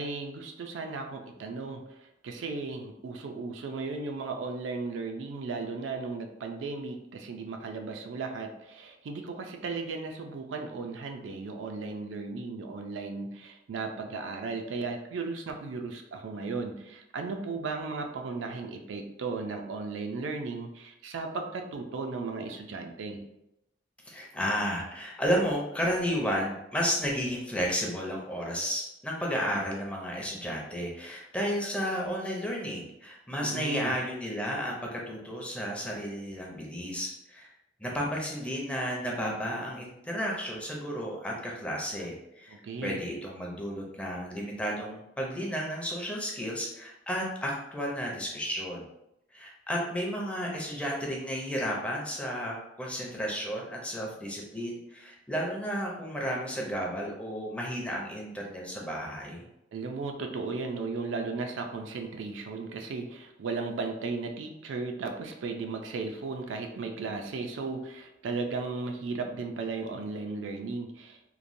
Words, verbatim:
May gusto sana akong itanong, kasi usong-uso ngayon yung mga online learning lalo na nung nag-pandemic tas hindi makalabas yung lahat. Hindi ko kasi talaga nasubukan on hand, eh, yung online learning, yung online na pag-aaral kaya curious na curious ako ngayon. Ano po ba ang mga pangunahing epekto ng online learning sa pagkatuto ng mga estudyante? Ah, alam mo, karaniwan, mas nagiging flexible ang oras ng pag-aaral ng mga estudyante dahil sa online learning. Mas Hmm, naiaayon nila ang pagkatuto sa sarili nilang bilis. Napapansin din na nababa ang interaction sa guro at kaklase. Pwede okey. itong magdulot ng limitadong paglinang ng social skills at aktwal na diskusyon. At may mga estudyante ring nahihirapan sa konsentrasyon at self-discipline, lalo na kung maraming sagabal o mahina ang internet sa bahay. Alam mo totoo 'yan 'no, yung lalo na sa concentration kasi walang bantay na teacher tapos puwede mag-cellphone kahit may klase. So, talagang mahirap din pala yung online learning.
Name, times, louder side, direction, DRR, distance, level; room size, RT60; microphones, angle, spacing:
voice 1, 0.0-1.8 2.2-23.2 33.4-34.0 42.5-43.0 59.7-71.3, right 4 dB, 90° right, 4 dB, 0.4 m, -35 dB
voice 2, 24.1-37.5 37.8-48.9 49.3-59.4, equal, 5° left, -2 dB, 0.5 m, -32 dB
3.0 x 2.1 x 2.5 m, 0.84 s
head